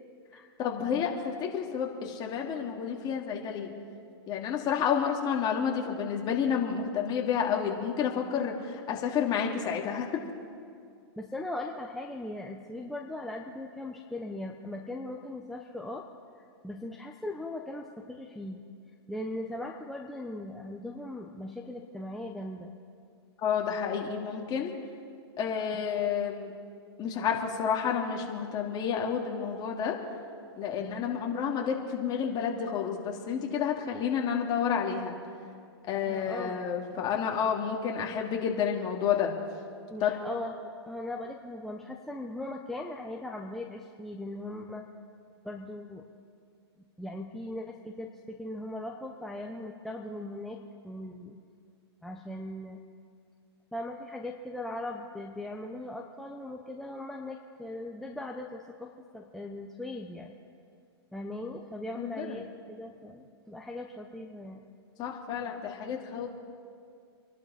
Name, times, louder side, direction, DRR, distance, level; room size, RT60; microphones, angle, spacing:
voice 1, 0.6-3.7 4.3-10.1 23.4-24.7 25.4-26.5 27.0-30.0 30.6-35.1 35.9-39.3 40.0-40.1 62.0-62.4 65.0-66.3, left 7 dB, 30° left, 0 dB, 2.5 m, -30 dB
voice 2, 11.2-16.0 16.6-18.6 19.1-22.7 25.7-25.8 30.8-31.1 36.1-36.6 36.9-37.1 39.9-44.8 45.4-46.0 47.0-50.6 50.8-51.4 52.0-52.8 53.7-60.3 61.1-64.6, left 1 dB, ahead, 0 dB, 0.9 m, -39 dB
27.5 x 11.5 x 4.3 m, 2.3 s
hypercardioid pair, 130°, 14 cm